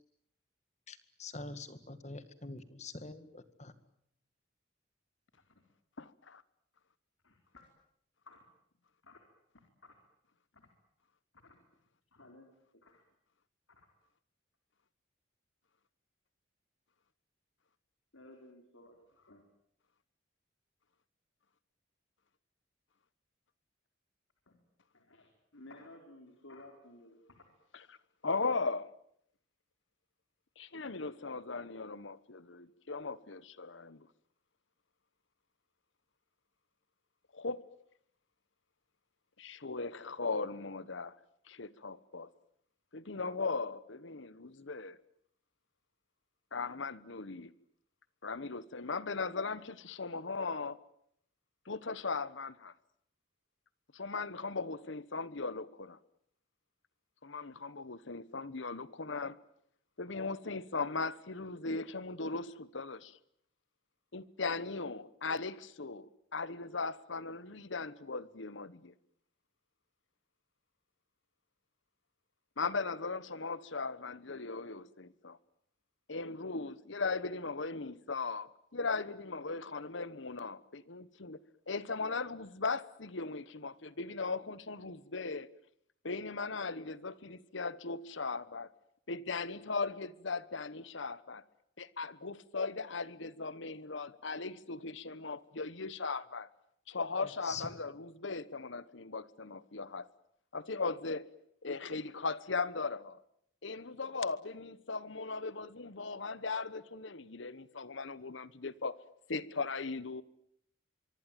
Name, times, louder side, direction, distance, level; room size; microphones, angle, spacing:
voice 1, 0.9-3.7 97.2-97.7, left 3 dB, 35° left, 1.9 m, -45 dB
voice 2, 6.0-6.4 27.7-27.8 28.2-28.9 30.6-34.1 37.3-37.6 39.4-41.1 41.5-42.3 42.9-45.0 46.5-47.5 48.2-50.8 51.7-52.7 53.9-56.0 57.2-59.4 60.0-63.2 64.1-68.9 72.6-75.4 76.1-81.4 81.7-85.5 86.0-88.7 89.1-91.4 91.8-96.5 96.9-100.1 100.5-101.3 101.6-103.2 103.6-109.0 109.3-110.2, left 4 dB, 70° left, 1.1 m, -38 dB
voice 3, 7.2-7.6 8.3-8.4 9.0-9.2 9.8-10.0 10.5-10.7 11.4-11.7 12.1-13.0 13.7-13.9 18.1-19.4 24.9-27.4, left 2 dB, 85° left, 4.3 m, -56 dB
24.5 x 24.5 x 9.1 m
head